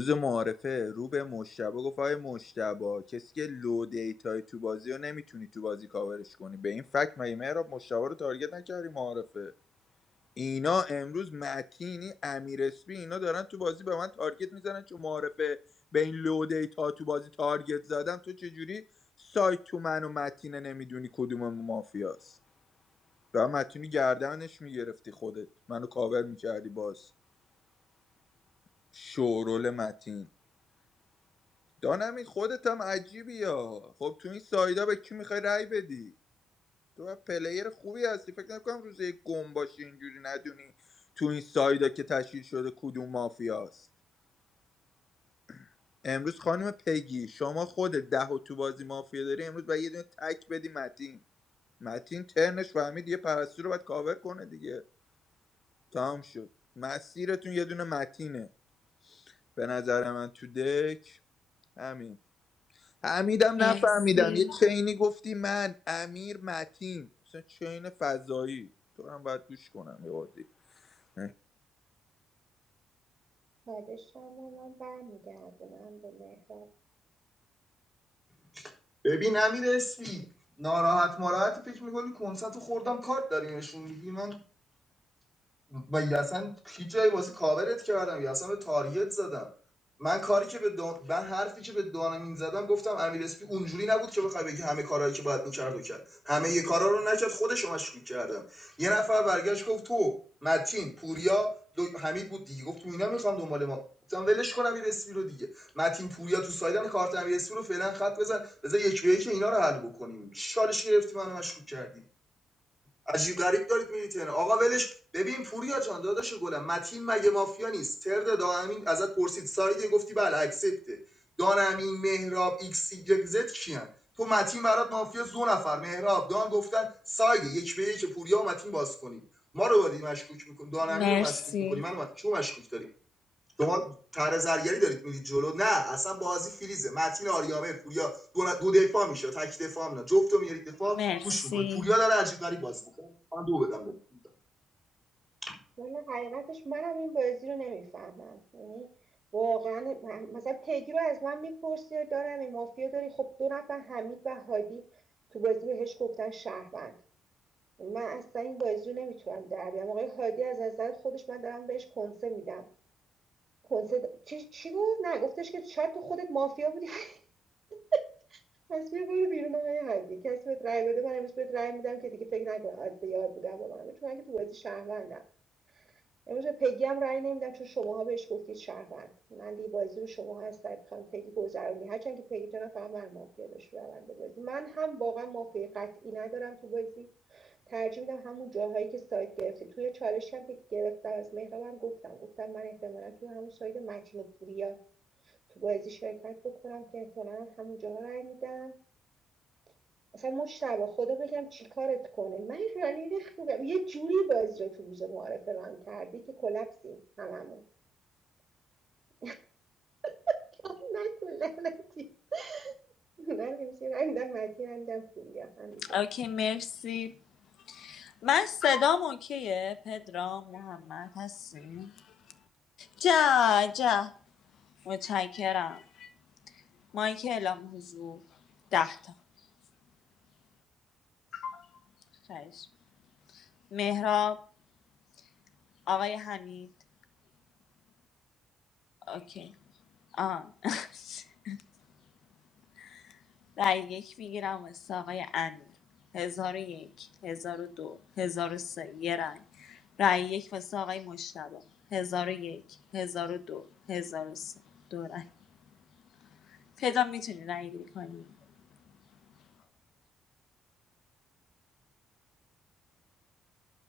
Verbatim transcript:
روز معارفه رو به مجتبی گفت آقای مجتبی کسی که لو دیتای تو بازی رو نمیتونی تو بازی کاورش کنی. به این فکت مگه مهراب مجتبی رو تارگت نکردی معارفه؟ اینا امروز متینی امیر اسپی اینا دارن تو بازی به من تارگت میزنن چون معارفه به این لو دیتا تو بازی تارگت زدم. تو چجوری سایت تو من و متینه نمیدونی کدوم مافیاست؟ و متینی گردنش میگرفتی خودت منو کاور میکردی. باز شورول متین دانمی خودت هم عجیبی یا خب تو این سایدا به کی میخوای رای بدی؟ تو پلیر خوبی هستی، فکر نکنم روز یک گم باشی اینجوری ندونی تو این سایدا که تشکیل شده کدوم مافیاست. امروز خانم پگی شما خود ده و تو بازی مافیا داری، امروز باید یه دونه تک بدی متین. متین ترنش فهمید یه پرستو رو باید کاور کنه دیگه، تمام شد. مسیرتون یه دونه متینه به نظر من تو دک. همین. حمیدم نفهمیدم یه چینی گفتی من امیر متین، مثلا چین فضایی، تو هم باید دوش کنم یه وقتی. بعدش هم من برمیگردونم به مهراب. ببین امیر اسمی ناراحت ماراحت فکر میکنی کنسرت خوردم کارت داری نشون میدی. من و اصلا هیچ جایی واسه کاورت کردم یا اصلا به تارگت زدم. من کاری که به دان... من حرفی که به دانمین زدم گفتم امیر اسپی اونجوری نبود که بخوای بگی همه کارهایی که باید بکرد و کرد. همه یه کارا رو نکرد، خودش رو مشکوک کردم. یه نفر برگشت گفت تو متین پوریا دو... حمید بود دیگه، گفت تو اینا میخوام دنبال ما. گفتم ولش کن امیر اسپی رو دیگه. متین پوریا تو سایدن کارت امیر اسپی رو فعلا خط بزن، بذار یک به یک اینا رو حل بکنیم. چالش گرفتی منو مشکوک کردی. عجیب غریب دارید میرید آقا ولش. ببین پوریا جان داداش گلم، متین مگه مافیا نیست؟ ترد دانمین ازت پرسید سایده، گفتی بله اکسپت. دانمین مهراب ایکس یک زد کیان؟ تو متین برات مافیا دو نفر مهراب دان گفتن سایده یک به یک پوریا و متین باز کنید. ما رو ولی مشکوک میکنید، دانمین رو مشکوک میکنید. منو چون مشکوک داریم؟ شما طرح زرگری دارید میرید جلو. نه اصلا بازی فریزه. متین آریامه پوریا دو, دو دفاع میشه، تک دفاع میشه، جفتو میارید دفاع. گوش میکنید پوریا داره عجیب غریب بازی میکنه. من دو بدم بده. من حقیقتش منم این بازی رو نمیفهمم. یعنی واقعا مثلا تگی رو از من میپرسی دارم این مافیا داری، خب دو نفر حمید و هادی تو بازی بهش گفتن شهروند. من اصلا این بازی رو نمیتونم در بیارم. آقای هادی از نظر خودش من دارم بهش کنسه میدم. کنسه چی چی گفت؟ نه گفتش که شاید تو خودت مافیا بودی. پس بیا برو بیرون آقای هادی. کسی بهت رأی بده من امروز بهت رأی میدم که دیگه فکر نکن از یار بودم با من، چون من که تو بازی شهروندم. امروز پگی هم رأی نمیدم چون شماها بهش گفتید شهروند. من دیگه بازی رو شما هست در خانم پگی گذرونی، هرچند که پگی جان فهم من مافیا داشت برنده بازی. من هم واقعا مافیا قطعی ندارم تو بازی. ترجیح میدم همون جاهایی که سایت گرفتی. توی چالش هم که گرفتم از مهرابم گفتم گفتم من احتمالاً توی همون سایت متین و پوریا تو بازی شرکت بکنم که احتمالاً همون جاها رای میدم. مثلا مجتبی خدا بگم چیکارت کنه. من رانیده خوبم یه جوری بازی رو تو روز معارفه ران کردی که کلاپسیم هممون. نه کلاپسی. من میشه رندم متین رندم پوریا. اوکی مرسی. من صدام اوکیه؟ پدرام محمد هستی؟ جا جا متشکرم. مایک اعلام حضور ده تا. خیش. مهراب، آقای حمید. اوکی. آه. رای یک میگیرم واسه آقای امیر. هزار و یک، هزار و دو، هزار و سه. یه رای. رای یک واسه آقای مجتبی. هزار و یک، هزار و دو، هزار و سه. دو رای. پدرام میتونی رای گیری کنی؟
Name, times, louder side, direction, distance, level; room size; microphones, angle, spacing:
voice 1, 0.0-9.5 10.4-15.6 15.9-18.8 19.2-22.4 23.3-27.1 28.9-30.3 31.8-36.1 37.0-40.7 41.2-43.9 45.5-45.7 46.0-51.2 51.8-54.8 55.9-56.5 56.8-58.5 59.1-59.2 59.6-61.2 61.8-62.2 63.0-68.7 69.0-70.3 71.2-71.3, left 5 dB, 40° left, 0.4 m, -32 dB
voice 2, 73.7-76.7 145.8-148.9 149.3-154.8 155.3-156.9 157.8-162.7 163.7-167.2 167.7-168.0 168.3-168.4 168.7-175.2 176.3-194.8 195.6-198.7 200.1-207.6 209.2-209.4 210.0-210.4 210.6-212.7 213.2-215.8, right 5 dB, 40° right, 2.1 m, -35 dB
voice 3, 79.0-80.3 80.6-84.4 85.7-89.5 90.0-96.0 96.3-100.1 100.4-101.5 101.8-103.8 104.1-111.9 113.1-114.9 115.1-121.0 121.4-123.9 124.2-129.2 129.5-130.2 130.6-131.4 131.7-132.9 133.6-138.1 138.3-141.0 141.2-143.9 145.5-145.6, equal, ahead, 3.4 m, -29 dB
voice 4, 130.9-131.8 140.9-141.9 215.9-217.1 217.7-221.9 222.8-224.1 224.8-226.1 226.9-228.2 228.7-229.1 231.3-231.6 232.3-232.7 233.7-234.4 235.9-236.4 239.1-239.5 240.2-241.6 242.8-243.0 243.6-245.6 246.1-251.5 251.9-252.6 252.9-253.6 253.9-254.5 254.9-255.3 256.8-258.3, left 8 dB, 70° left, 1.0 m, -31 dB
11.0 x 5.6 x 5.2 m
cardioid pair, 100°, 0 cm